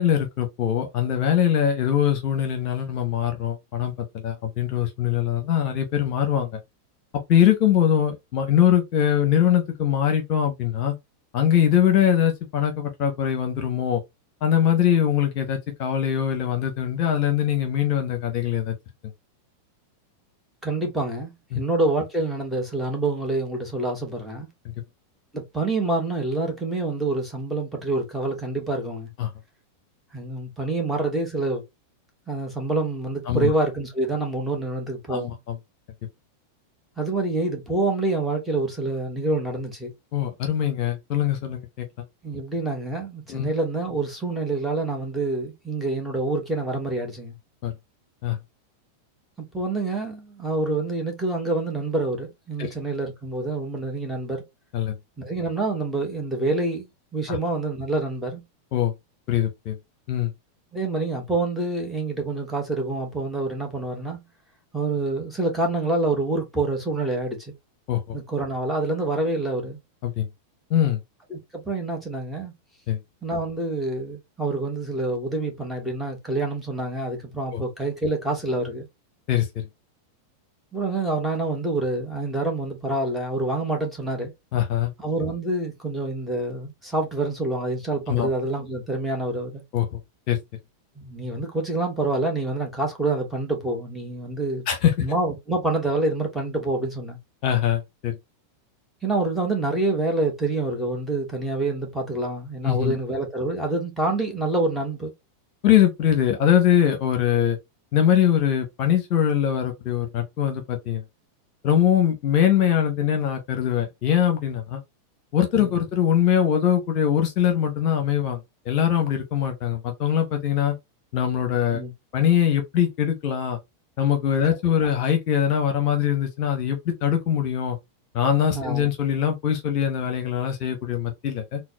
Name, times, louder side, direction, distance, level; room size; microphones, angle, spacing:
voice 1, 0.0-6.5 7.3-10.9 11.3-14.0 14.4-18.7 21.5-21.6 29.2-29.3 33.3-33.5 35.1-35.6 40.1-41.9 43.3-43.5 47.6-47.7 48.2-48.4 52.6-52.7 54.7-54.9 57.3-57.4 58.7-58.9 59.3-59.8 60.1-60.3 67.9-68.2 70.0-70.3 70.7-71.0 72.9-73.0 77.5-77.6 79.3-79.7 84.5-84.9 88.1-88.3 89.7-90.0 90.3-90.4 94.7-95.0 97.4-98.2 102.6-103.0 105.6-107.6 107.9-111.0 111.6-114.8 115.3-118.4 118.6-120.7 121.1-121.8 122.1-123.6 124.0-127.8 128.1-131.6, left 10 dB, 45° left, 0.8 m, -22 dB
voice 2, 20.6-24.5 25.3-29.1 30.1-31.6 32.3-35.4 37.0-39.9 42.2-47.3 49.4-54.4 55.2-58.4 60.7-64.2 64.7-67.5 68.1-69.8 71.3-72.5 73.2-78.8 80.7-84.3 85.0-89.6 91.0-94.6 95.0-97.2 99.0-105.1 115.6-115.7 121.7-121.9 128.5-128.9, right 2 dB, 5° right, 1.3 m, -27 dB
3.9 x 2.2 x 2.8 m
figure-of-eight pair, 90°, 0 cm